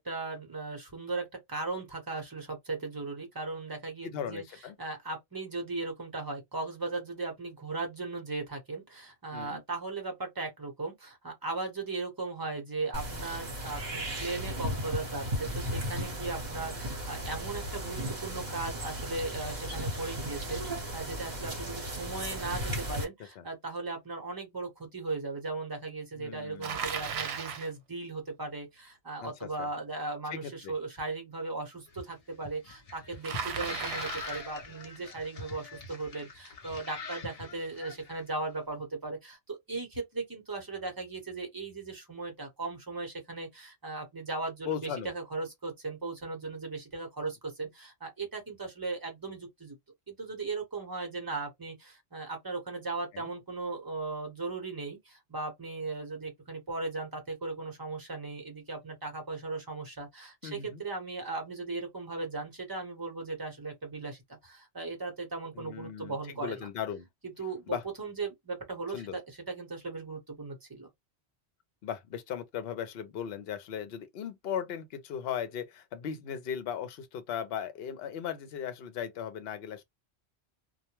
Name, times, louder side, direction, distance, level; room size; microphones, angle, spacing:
voice 1, 0.0-4.4 4.8-49.8 50.1-66.7 67.2-70.9, right 3 dB, 20° right, 0.9 m, -37 dB
voice 2, 4.0-4.7 9.3-9.6 23.4-23.5 26.2-26.8 29.2-29.7 30.3-30.7 44.7-45.1 53.1-53.3 60.4-60.8 65.6-67.1 67.7-67.8 68.9-69.2 71.8-79.8, left 8 dB, 70° left, 0.8 m, -37 dB
sound 1, 12.9-23.0, equal, 40° right, 1.0 m, -36 dB
Bicycle, 26.6-27.7 33.2-34.5, right 6 dB, 75° right, 0.8 m, -35 dB
sound 2, 31.9-38.2, left 4 dB, 40° left, 0.6 m, -43 dB
2.2 x 2.1 x 2.9 m
omnidirectional pair, 1.1 m